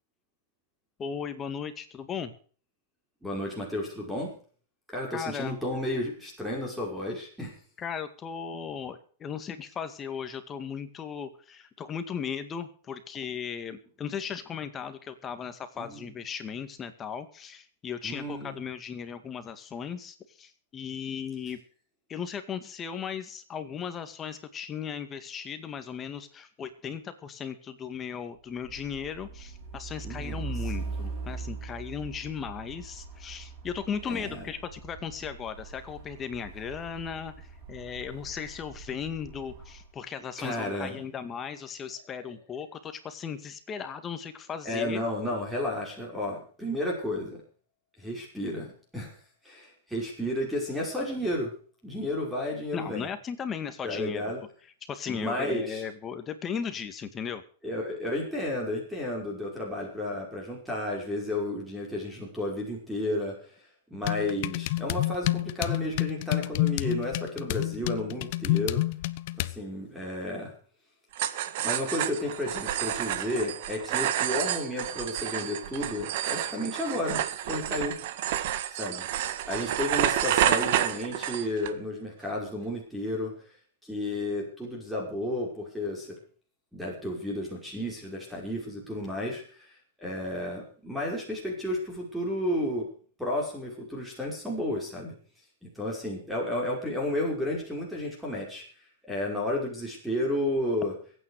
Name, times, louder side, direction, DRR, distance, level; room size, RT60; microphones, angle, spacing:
voice 1, 1.0-2.3 5.1-5.6 7.8-21.6 22.1-45.0 52.7-54.3 54.9-57.4, left 7 dB, 20° left, 9 dB, 2.0 m, -37 dB
voice 2, 3.2-4.3 4.9-7.5 15.8-16.1 18.0-18.6 30.0-30.5 34.1-34.5 40.4-41.0 44.7-47.4 48.0-49.1 49.4-51.5 51.8-53.1 53.8-54.4 55.1-55.8 57.6-63.6 63.9-68.8 69.4-70.5 71.6-78.0 78.7-79.0 79.5-83.3 83.8-86.1 86.7-92.9 93.2-95.1 95.6-98.6 99.1-100.9, left 1 dB, 5° right, -1 dB, 5.5 m, -32 dB
Truck, 28.5-39.9, right 4 dB, 35° right, 7.6 m, -41 dB
sound 1, 64.0-69.6, left 18 dB, 55° left, 0.8 m, -29 dB
sound 2, 71.1-81.7, right 12 dB, 60° right, 1.6 m, -29 dB
22.0 x 9.3 x 4.9 m, 0.43 s
hypercardioid pair, 140°, 0 cm